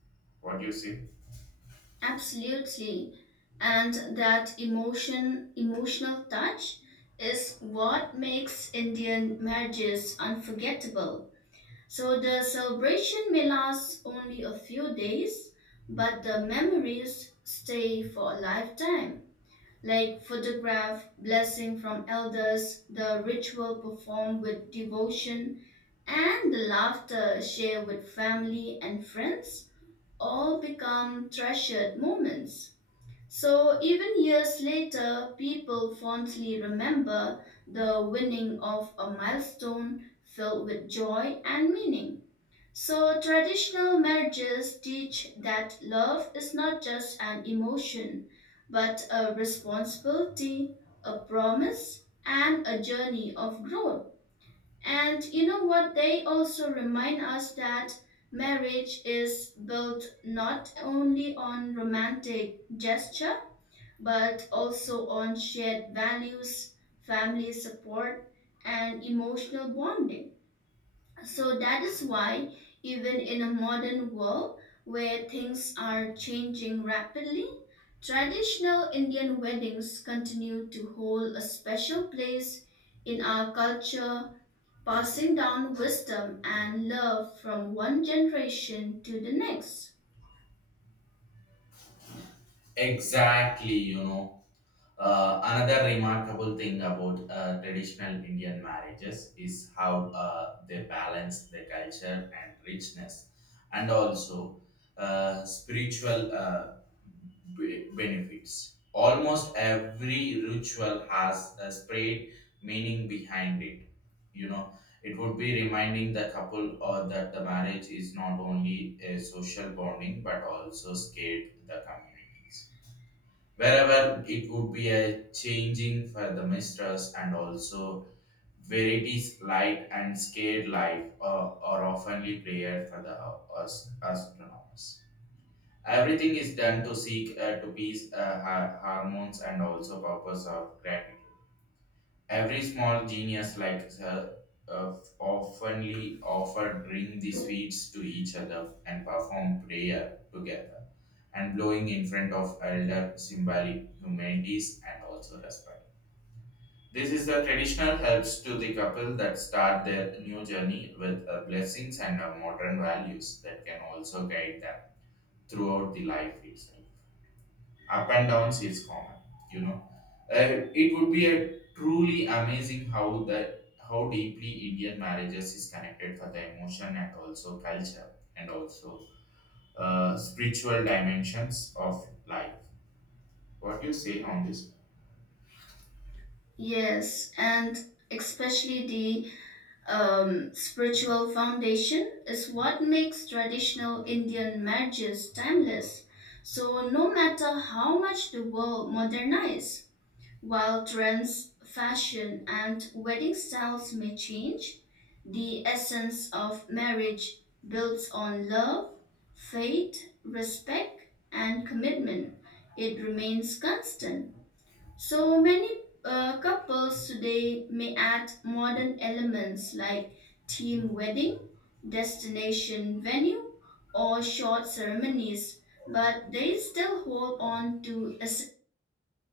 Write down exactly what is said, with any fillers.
What do you say? Absolutely. And that emotion, emotional touch is what makes Indian marriages unforgettable. So the celebration may last only a few days, but the memories stay for a lifetime. Like photograph, blessing from elders, the ritual performed with devotion, and the laughter shared with family and friends all become treasured moments. So even years later, people fondly remember the winning of a milestone filled with joy and meaning. So traditional marriages teach that love is not just an emotion, but a responsibility, a promise, and a journey of growth. And you know what? They also remind us that marriage is built not only on romantic gesture, but also on shared values, family support, and emotional bonding. So that is why, even in a modern world where things are changing rapidly, traditional Indian weddings continue to hold a special place in our culture, passing down wisdom and love from one generation to the next. Exactly, you know. Uh, another remarkable thing about uh, traditional Indian marriages is how uh, they balance the culture and richness and also uh, spiritual uh, be- benefits. Almost every ritual has a spread meaning behind it. You know, it would be reminding the couple or that the marriage is not only a social bonding but also scared the communities wherever it would be a changing for the mistress and also varieties light and scared life uh, are oftenly prayer for the uh, as- astronomers. Everything is done to seek uh, to peace uh, ha- hormones and also purpose of gratitude. Every small genius like uh, uh, oftenly offered bring the sweets to each other and perform prayer together and blowing in front of elder symbolic humanities and also respect. This is the traditional helps to the couple that start their new journey with uh, blessings and uh, modern values that can also guide them throughout the life itself. Up and downs is common, you know. Uh, it would be a truly amazing how the how deeply Indian marriages is connected for the emotion and also culture and also uh, spiritual dimensions of life. What do you say on this? Yes, and especially the um, spiritual foundation is what makes traditional Indian marriages timeless. So, no matter how much the world modernizes, while trends, fashion, and wedding styles may change, the essence of marriage builds on love, faith, respect, and commitment. It remains constant. So many uh, couples today may add modern elements like theme wedding, destination venue, or short ceremonies, but they still hold on to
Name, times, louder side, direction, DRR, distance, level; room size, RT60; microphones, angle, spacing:
voice 1, 0.4-1.0 91.8-92.3 92.8-94.3 95.0-103.2 103.7-104.5 105.0-106.7 107.2-108.7 108.9-113.8 114.3-114.7 115.0-121.4 121.7-122.6 123.6-128.0 128.6-134.9 135.8-141.2 142.3-144.3 144.7-150.7 151.3-155.5 156.9-164.8 165.5-166.3 167.8-170.0 170.2-178.0 178.4-179.0 179.7-182.5 183.6-184.6 185.5-185.6 225.8-225.9, equal, 50° left, -4 dB, 1.8 m, -31 dB
voice 2, 2.0-3.1 3.6-11.2 11.9-15.5 15.9-19.1 19.8-25.5 26.1-29.6 30.2-32.6 33.3-40.0 40.3-42.2 42.7-48.2 48.7-50.7 51.0-51.9 52.2-54.0 54.8-57.9 58.3-63.4 63.7-66.6 67.0-68.2 68.6-70.3 71.2-74.5 74.9-77.5 78.0-82.5 83.1-84.3 84.9-89.9 186.6-187.8 188.1-199.8 200.4-204.7 205.2-207.3 207.6-208.8 209.4-210.9 211.3-214.3 215.0-215.8 216.0-220.0 220.5-221.4 221.8-223.4 223.9-225.5 225.9-228.4, left 2 dB, 85° left, -6 dB, 1.3 m, -30 dB
4.7 x 2.7 x 2.5 m, 0.43 s
head